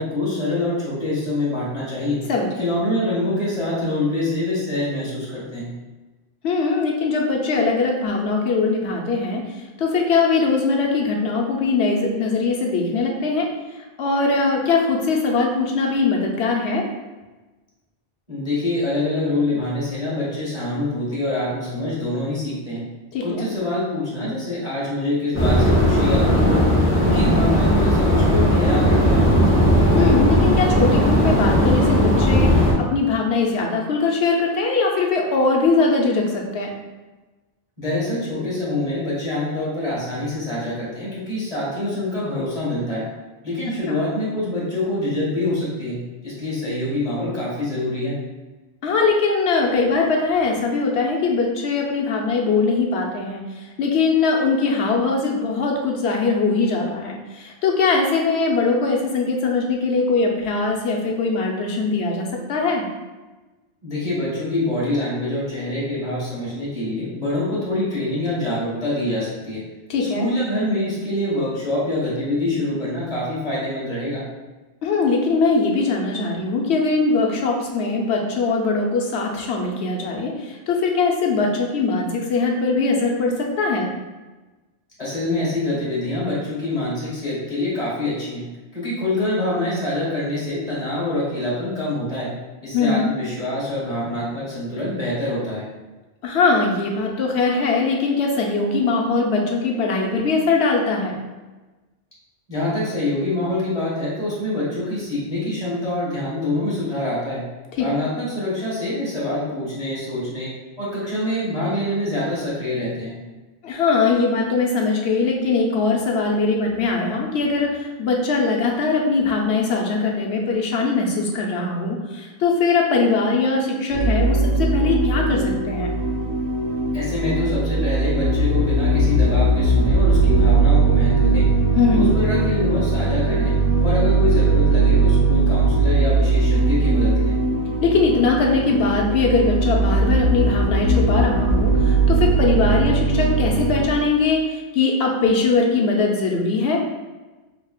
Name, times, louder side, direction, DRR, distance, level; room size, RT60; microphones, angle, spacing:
voice 1, 0.0-2.2 2.6-5.7 18.3-22.8 23.2-26.6 26.9-29.2 37.8-43.0 43.4-46.0 46.2-48.2 63.8-69.6 70.1-74.2 85.0-88.4 88.7-92.3 92.6-95.6 102.5-107.4 107.8-113.2 126.9-131.5 131.9-133.5 133.8-137.3, left 1 dB, 35° left, -7 dB, 1.5 m, -25 dB
voice 2, 6.4-13.5 13.7-16.9 23.1-23.5 29.9-36.7 43.9-44.0 48.8-62.9 69.9-70.3 74.8-83.9 92.7-93.0 96.2-101.2 107.8-107.9 113.6-125.9 131.7-132.1 137.8-146.8, left 4 dB, 85° left, 0 dB, 1.0 m, -21 dB
sound 1, 25.3-32.7, equal, 10° left, 0.9 m, -17 dB
sound 2, 123.9-143.8, right 3 dB, 25° right, 0.5 m, -19 dB
5.2 x 2.8 x 2.3 m, 1.2 s
omnidirectional pair, 1.1 m